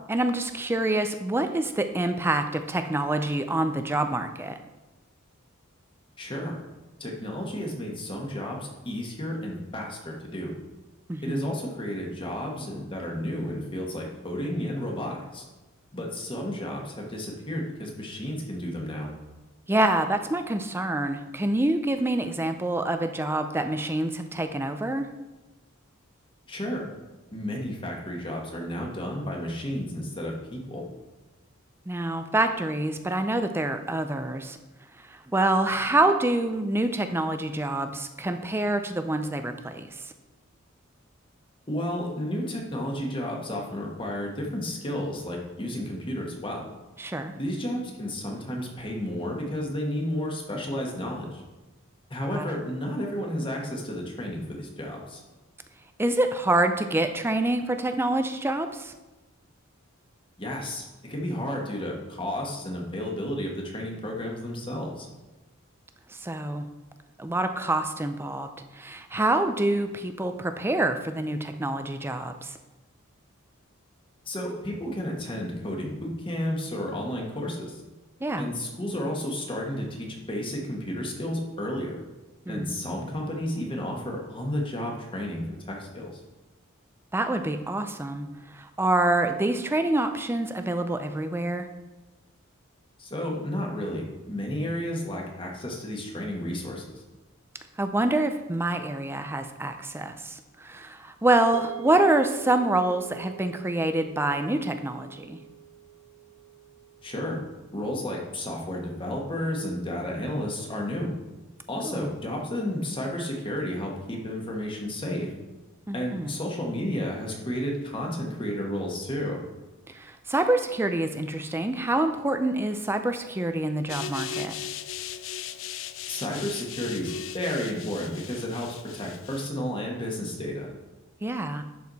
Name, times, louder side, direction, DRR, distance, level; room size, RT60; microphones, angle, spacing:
voice 1, 0.1-4.6 11.1-11.5 19.7-25.1 31.9-34.6 35.1-39.9 47.0-47.3 52.3-52.6 56.0-58.9 66.1-66.7 67.2-68.5 68.7-72.6 78.2-78.5 82.5-82.7 87.1-88.3 88.5-91.7 97.8-105.4 111.8-112.1 115.9-116.3 119.9-124.5 131.2-131.6, right 2 dB, 10° right, 7 dB, 0.4 m, -26 dB
voice 2, 6.2-6.6 7.0-10.5 11.2-15.4 15.9-19.1 26.5-26.9 27.3-30.8 41.7-46.7 47.4-51.4 52.1-55.2 60.4-65.1 74.3-77.8 78.4-82.0 82.5-86.1 93.0-97.0 107.0-107.4 107.7-111.1 111.7-115.3 115.9-119.4 126.1-130.7, left 1 dB, 25° left, 0 dB, 1.5 m, -32 dB
sound 1, 101.5-109.8, right 12 dB, 80° right, 0.4 m, -46 dB
after nine, 123.9-129.5, left 7 dB, 65° left, 0.4 m, -37 dB
11.0 x 4.7 x 4.1 m, 1.1 s
head